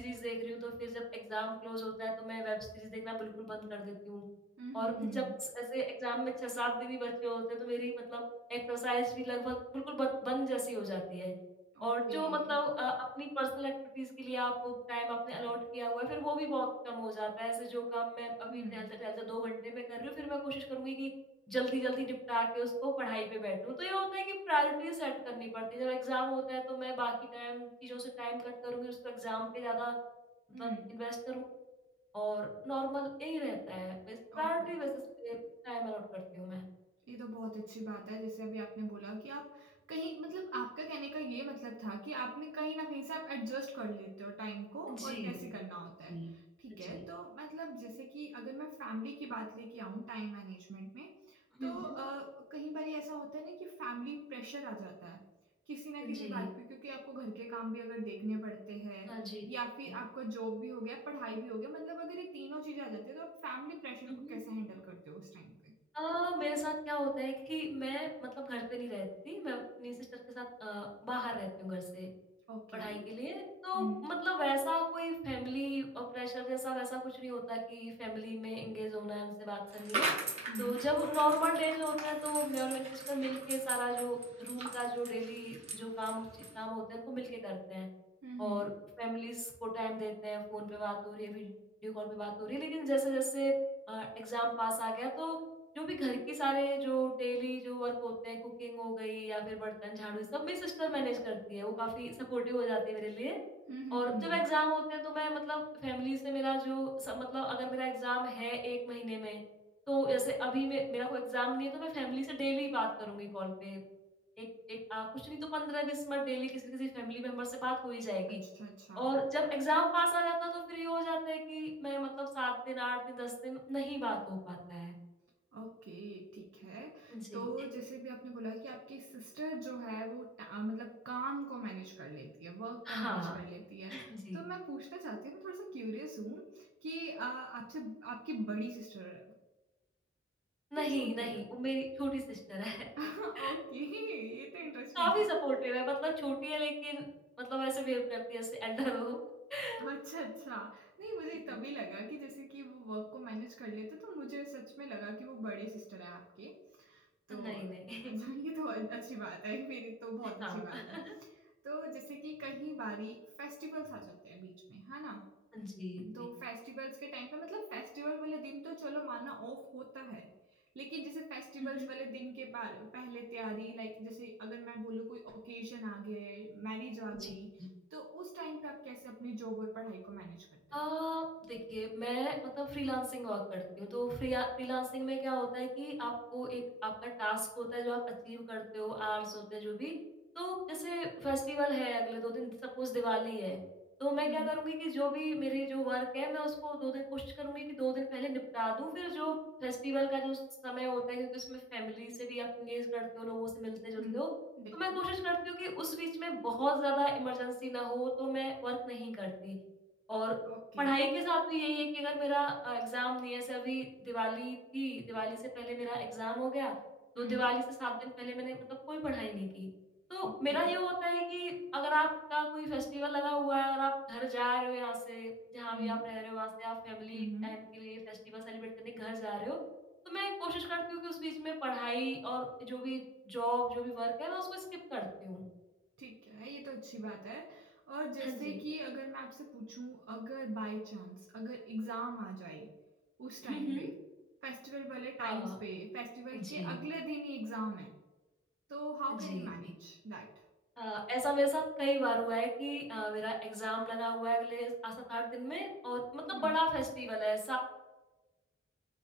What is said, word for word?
Series देख रही हूँ, तो फिर जब एग्ज़ाम क्लोज़ होता है, तो मैं वेब सीरीज़ देखना बिल्कुल बंद कर देती हूँ। हुँ, और हुँ, जब हुँ। स ऐसे एग्ज़ाम में छह सात दिन ही बचे होते हैं, तो मेरी मतलब एक्सरसाइज़ भी लगभग बिल्कुल बंद बंद जैसी हो जाती है। और ओके। जो मतलब अ, अपनी पर्सनल एक्टिविटीज़ के लिए आपको टाइम आपने अलॉट किया हुआ है, फिर वो भी बहुत कम हो जाता है। ऐसे जो काम मैं अभी हुँ। टहलते-टहलते दो घंटे में कर रही हूँ, फिर मैं कोशिश करूँगी कि जल्दी-जल्दी निपटा के उसको पढ़ाई पे बैठूँ। तो ये होता है कि प्रायोरिटी सेट करनी पड़ती है। जब एग्ज़ाम होता है, तो मैं बाकी टाइम चीज़ों से टाइम कट करूँगी, उसको एग्ज़ाम पे ज़्यादा मतलब हुँ। इन्वेस्ट करूँ और नॉर्मल यही रहता है। बस ओके। प्रायोरिटी बेसिस पे टाइम अलॉट करती हूँ मैं। ये तो बहुत अच्छी बात है, जैसे अभी आपने बोला कि आप कहीं मतलब आपका कहने का ये मतलब था कि आपने कहीं न कहीं से आप एडजस्ट कर लेते हो टाइम को और जी। कैसे करना होता है। जी। ठीक है, जी। तो मतलब जैसे कि अगर मैं फैमिली की बात लेके आऊँ टाइम मैनेजमेंट में, तो हुँ, हुँ। अ, कई बारी ऐसा होता है ना कि फैमिली प्रेशर आ जाता है, किसी न किसी जी। बात पे क्योंकि आपको घर के काम भी अगर देखने पड़ते हैं हाँ जी। या फिर जी। आपका जॉब भी हो गया, पढ़ाई भी हो गया, मतलब अगर ये तीनों चीज़ें आ जाती हैं, तो आप फैमिली प्रेशर हुँ, को हुँ। कैसे हैंडल करते हो उस टाइम पे? अ, मेरे साथ क्या होता है कि मैं मतलब घर पे नहीं रहती, मैं अपनी सिस्टर के साथ अ, बाहर रहती हूँ घर से ओके। पढ़ाई के लिए। तो हुँ। मतलब वैसा कोई फैमिली अ, प्रेशर जैसा वैसा कुछ नहीं होता कि फैमिली में एंगेज होना है, उनसे बात करनी है। तो हुँ। जब नॉर्मल डेज़ होते हैं, तो मैं और मेरी सिस्टर मिल के सारा जो रूम का जो डेली जो काम ची काम होते हैं, उनको मिल के करते हैं। हुँ, हुँ। और फैमिलीज़ को टाइम देते हैं, फ़ोन पे बात हो रही है, वीडियो कॉल पे बात हो रही है। लेकिन जैसे-जैसे अ, एग्ज़ाम पास आ गया, तो जो भी घर की सारे जो डेली जो वर्क होते हैं, कुकिंग हो गई या फिर बर्तन झाड़ू, ये सब मेरी सिस्टर मैनेज करती है। वो काफ़ी सपोर्टिव हो जाती है मेरे लिए। हुँ, हुँ, और जब हुँ। एग्ज़ाम होते हैं, तो मैं मतलब फैमिली से मेरा जो स मतलब अगर मेरा एग्ज़ाम है एक महीने में, तो जैसे अभी मे मेरा कोई एग्ज़ाम नहीं है, तो मैं फैमिली से डेली बात करूँगी कॉल पे। एक एक अ, कुछ नहीं तो पंद्रह बीस मिनट डेली किसी न किसी फैमिली मेंबर से बात हो ही जाएगी। अच्छा, अच्छा। और जब एग्ज़ाम पास आ जाता है, तो फिर ये हो जाता है कि मैं मतलब सात दिन, आठ दिन, दस दिन नहीं बात हो पाता है। ओके, ठीक है। जी। तो जैसे भी आपने बोला कि आपकी सिस्टर जो है वो टा मतलब काम को मैनेज कर लेती है, वर्क को मैनेज हाँ। कर लेती है। तो जी। मैं पूछना चाहती हूँ, मैं थोड़ा-सा क्यूरियस हूँ कि अ, आपसे आपकी बड़ी सिस्टर है कि नहीं, छोटी है? नहीं, वो मेरी छोटी सिस्टर है। ओके, ये तो इंटरेस्टिंग काफ़ी है। सपोर्टिव है, मतलब छोटी है लेकिन मतलब ऐसे बिहेव करती है जैसे एल्डर हो। अच्छा, अच्छा। नहीं, मुझे जी। तभी लगा कि जैसे कि वो वर्क को मैनेज कर लेते, तो मुझे सच में लगा कि वो बड़ी सिस्टर है आपकी। तो नहीं, नहीं। अच्छा, ये तो अ, अच्छी बात है, मेरी तो बहुत अच्छी हाँ। बात है। तो जैसे कि कई बारी फेस्टिवल्स आ जाते हैं बीच में, है ना? जी, तो जी। फेस्टिवल्स के टाइम पे मतलब फेस्टिवल वाले दिन तो चलो माना ऑफ होता है। लेकिन जैसे हुँ, फेस्टिवल्स हुँ। वाले दिन के पा पहले तैयारी लाइक जैसे अगर मैं बोलूँ कोई ओकेज़न आ गए, मैरिज आ जी, गई, जी। तो उस टाइम पे आप कैसे अपनी जॉब और पढ़ाई को मैनेज करते हो? अ, देखिए मैं मतलब फ्रीलांसिंग वर्क करती हूँ, तो फ्रीया फ्रीलांसिंग में क्या होता है कि आपको एक आपका टास्क होता है जो आप अचीव करते हो, आवर्स होते हैं जो भी। तो जैसे फेस्टिवल है अगले दो दिन सपोज़ दिवाली है, तो मैं क्या हुँ, करूँगी कि जो भी मेरी जो वर्क है मैं उसको दो दिन कोशिश करूँगी कि दो दिन पहले निपटा दूँ। फिर जो फेस्टिवल का जो समय होता है क्योंकि उसमें फैमिली से भी आप एंगेज करते हो, लोगों से मिलते-जुलते हुँ, हो, तो मैं बिल्कुल। कोशिश करती हूँ कि उस बीच में बहुत ज़्यादा इमरजेंसी ना हो, तो मैं वर्क नहीं करती। और ओके। पढ़ाई के साथ भी यही है कि अगर मेरा अ, एग्ज़ाम नहीं है, जैसे अभी दिवाली थी, दिवाली से पहले मेरा एग्ज़ाम हो गया, तो हुँ, दिवाली से सात दिन पहले मैंने मतलब कोई पढ़ाई नहीं की। तो ओके। मेरा ये होता है कि अगर आपका कोई फेस्टिवल लगा हुआ है और आप घर जा रहे हो यहाँ से, जहाँ भी हुँ, आप रह रहे हो वहाँ से आप फैमिली हुँ, हुँ। टाइम के लिए फेस्टिवल सेलिब्रेट करने घर जा रहे हो, तो मैं कोशिश करती हूँ कि उस बीच में पढ़ाई और जो भी जॉब, जो भी वर्क है, मैं उसको स्किप करती हूँ। ठीक है, ये तो अच्छी बात है। और हाँ जैसे जी। कि अगर मैं आपसे पूछूँ अगर बाय चांस अगर एग्ज़ाम आ जाए उस हुँ, टाइम हुँ। पे, फेस्टिवल वाले टाइम्स हाँ, पे, फेस्टिवल के जी, अगले दिन ही एग्ज़ाम है, तो how can you ji, ji. Manage that? अ, ऐसा मेरे साथ कई बार हुआ है कि अ, मेरा एग्ज़ाम लगा हुआ है अगले अ, सात आठ दिन में और मतलब हुँ, बड़ा फेस्टिवल है, सा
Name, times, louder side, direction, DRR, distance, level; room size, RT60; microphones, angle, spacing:
voice 1, 0.0-4.2 4.7-5.2 5.5-8.2 8.5-11.3 11.8-21.1 21.5-29.9 30.6-31.4 32.1-34.9 35.2-35.4 35.6-36.6 44.9-45.4 46.1-46.3 46.8-47.0 51.6-52.0 56.0-56.5 59.1-59.4 64.1-64.4 65.9-72.1 72.7-80.1 80.6-86.3 86.5-87.9 88.4-88.7 89.0-93.6 93.9-95.4 95.7-103.4 103.9-109.4 109.9-113.8 114.4-118.4 119.0-124.9 127.1-127.4 132.9-133.4 133.9-134.4 140.7-142.9 143.4-143.5 144.9-147.0 147.4-149.2 149.5-149.9 157.3-158.1 160.4-161.1 165.5-166.3 171.6-171.9 177.2-177.7 180.7-189.9 190.3-193.6 194.0-204.3 204.7-209.6 210.1-210.4 210.8-216.7 217.2-219.7 220.1-229.6 230.0-234.6 234.9-235.4 238.2-238.6 243.4-243.9 245.2-245.6 246.3-246.7 249.1-249.7 250.8-257.6, right 1 dB, ahead, -2 dB, 0.8 m, -36 dB
voice 2, 4.6-5.3 11.7-12.5 18.5-18.9 30.5-30.9 34.3-34.7 37.1-55.2 55.7-59.1 59.5-65.7 72.5-73.0 73.7-74.1 80.5-80.8 88.2-88.7 103.7-104.4 118.3-119.1 125.5-139.3 140.7-141.5 143.0-145.2 149.8-161.3 161.6-165.2 166.0-177.5 177.9-180.8 194.2-194.5 204.0-204.2 204.6-205.0 210.4-211.0 217.2-217.4 220.2-220.7 225.7-226.0 227.1-227.6 236.0-242.7 243.2-243.9 244.4-247.9 248.7-250.4 256.3-256.5, right 2 dB, 70° right, 2 dB, 0.4 m, -42 dB
Chewing Dog Eats Crunchy Crackers, 79.7-86.6, right 3 dB, 35° right, 0.7 m, -40 dB
4.2 x 2.7 x 2.4 m, 1.1 s
head